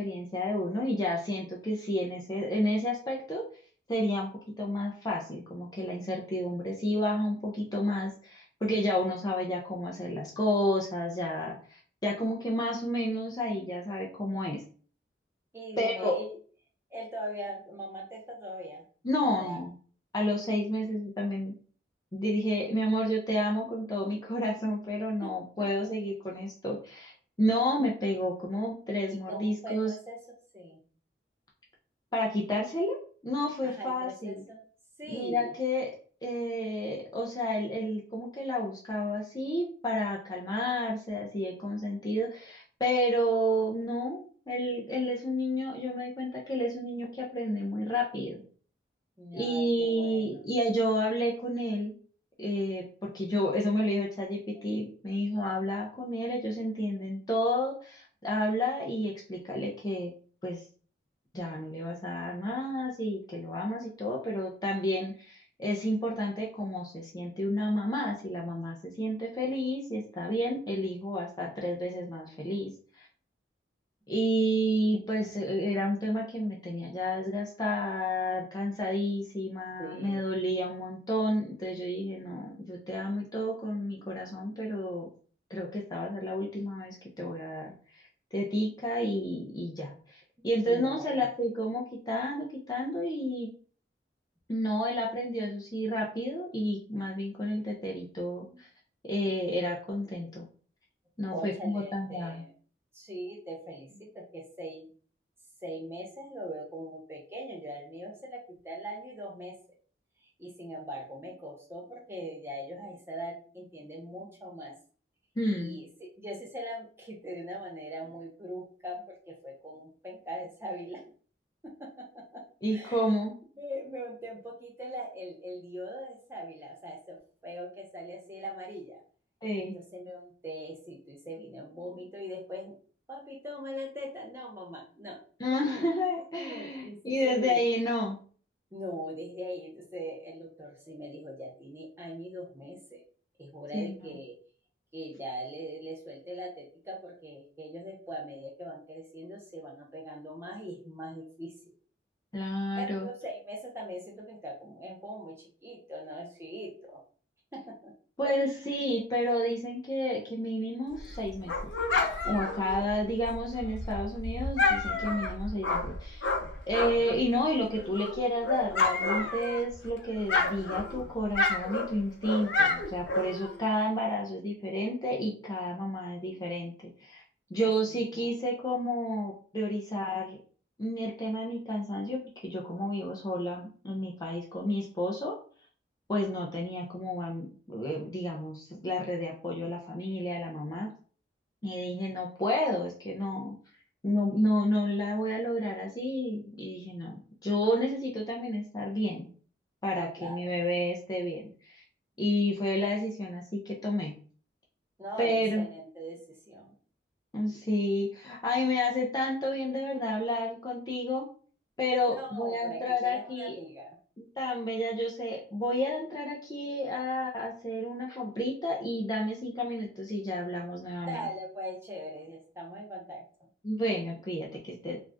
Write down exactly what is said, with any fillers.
experiencia de uno y ya siento que sí, en ese, en ese aspecto sería un poquito más fácil, como que la incertidumbre sí baja un poquito más, porque ya uno sabe ya cómo hacer las cosas, ya, ya como que más o menos ahí ya sabe cómo es. Y bueno, Pero y él todavía, tu mamá testa todavía. no, no, a los seis meses yo también dije, mi amor, yo te amo con todo mi corazón, pero no puedo seguir con esto. No, me pegó como tres ¿Y cómo fue el mordiscos proceso? Sí. para quitárselo. No fue Ajá, el fácil. proceso. Mira Sí. que, eh, o sea, él, él como que la buscaba así para calmarse, así de consentido, pero no, él, él es un niño, yo me di cuenta que él es un niño que aprende muy rápido. Ay, qué Y, bueno. y yo hablé con él, eh, porque yo, eso me lo dijo ChatGPT, me dijo, habla con él, ellos entienden todo, habla y explícale que pues ya no le vas a dar más y que lo amas y todo, pero también es importante cómo se siente una mamá. Si la mamá se siente feliz y está bien, el hijo va a estar tres veces más feliz. Y pues eh, era un tema que me tenía ya desgastada, cansadísima, me Sí. dolía un montón. Entonces yo dije, no, yo te amo y todo con mi corazón, pero creo que esta va a ser la última vez que te voy a dar tetica y, y ya. Y entonces no, se la No. fui como quitando, quitando y no, él aprendió eso sí rápido y más bien con el teterito eh, era contento. No fue como Cónchale, tan grave. te, sí, te felicito, que seis, seis meses lo veo como muy pequeño. Yo al mío se la quité al año y dos meses. Y sin embargo me costó porque ya ellos a esa edad entienden mucho más. Hmm. Y sí, yo sí se la quité de una manera muy brusca porque fue con un penca de sábila. ¿Y cómo? Me, me unté un poquito la- el, el diodo de sábila, o sea, eso feo que sale así de la amarilla. Sí. Entonces me unté eso y se vino un vómito y después, papi, toma la teta. No, mamá, no. Mm, mm, mm. Y sí Y desde seguí. ahí no. No, desde ahí, entonces el doctor sí me dijo, ya tiene año y dos meses, es hora Sí, de no. que, que ya le, le suelte la tética porque es que ellos después, a medida que van creciendo, se van apegando más y es más difícil. Ya a Claro. los seis meses también siento que está como, es como muy chiquito, ¿no? Es chiquito. Pues sí, pero dicen que, que mínimo seis meses. O acá, digamos, en Estados Unidos, dicen que mínimo seis meses. Eh, y no, y lo que tú le quieras dar, realmente es lo que diga tu corazón y tu instinto. O sea, por eso cada embarazo es diferente y cada mamá es diferente. Yo sí Sí. quise como priorizar el tema de mi cansancio, porque yo como vivo sola en mi país con mi esposo, pues no tenía como, am- eh, digamos, la red de apoyo a la familia, a la mamá. Y dije, no puedo, es que no, no, no, no la voy a lograr así. Y dije, no, yo necesito también estar bien para que mi Total. bebé esté bien. Y fue la decisión así que tomé. No, Pero excelente decisión. sí, ay, me hace tanto bien de verdad hablar contigo, pero voy No, a para que entrar quieras una aquí, amiga. tan bella yo sé, voy a entrar aquí a hacer una comprita y dame cinco minutos y ya hablamos nuevamente. Dale, pues chévere, estamos en contacto. Bueno, cuídate que estés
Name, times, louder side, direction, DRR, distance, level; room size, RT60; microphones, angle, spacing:
voice 1, 0.0-3.4 3.9-4.3 4.6-14.6 15.8-16.2 19.0-19.7 20.1-21.5 22.1-27.1 27.4-29.9 32.1-33.0 33.2-34.4 35.1-35.9 36.2-48.4 49.3-51.9 52.4-60.1 60.4-60.6 61.3-73.1 74.1-85.1 85.5-88.0 88.3-93.5 94.5-98.7 99.1-100.5 101.2-102.4 115.4-115.8 122.6-123.3 129.4-129.8 135.4-138.2 143.7-144.1 152.3-153.1 158.2-161.5 162.2-166.3 166.7-177.2 177.5-180.4 180.8-185.3 186.1-190.9 191.6-193.5 194.0-197.1 197.4-199.3 199.8-201.8 202.2-204.1 205.2-205.7 207.3-211.3 211.8-213.6 214.2-221.2 223.6-225.0, left 1 dB, 20° left, -2 dB, 0.4 m, -31 dB
voice 2, 15.5-16.3 16.9-18.8 19.2-19.6 25.2-25.3 29.1-30.2 30.5-30.8 33.6-34.6 35.0-35.5 49.2-50.5 62.4-62.6 75.2-75.3 79.8-80.4 90.6-91.2 101.3-102.5 102.9-104.9 105.6-109.5 110.4-114.7 115.5-115.9 116.2-121.0 121.8-121.9 122.1-122.4 122.7-123.1 123.6-127.2 127.4-129.0 129.6-132.8 133.1-135.2 135.5-135.9 136.4-137.0 137.2-137.6 138.7-143.0 143.4-144.4 144.9-151.5 152.7-157.0 157.5-157.9 158.3-158.7 162.2-163.0 177.5-178.3 199.9-200.5 205.0-206.7 212.1-214.0 221.0-223.3, equal, 15° right, -2 dB, 0.7 m, -41 dB
Dog, 160.9-167.2 167.6-169.9 170.1-173.6, left 3 dB, 90° left, 0.6 m, -30 dB
2.5 x 2.3 x 3.3 m, 0.42 s
head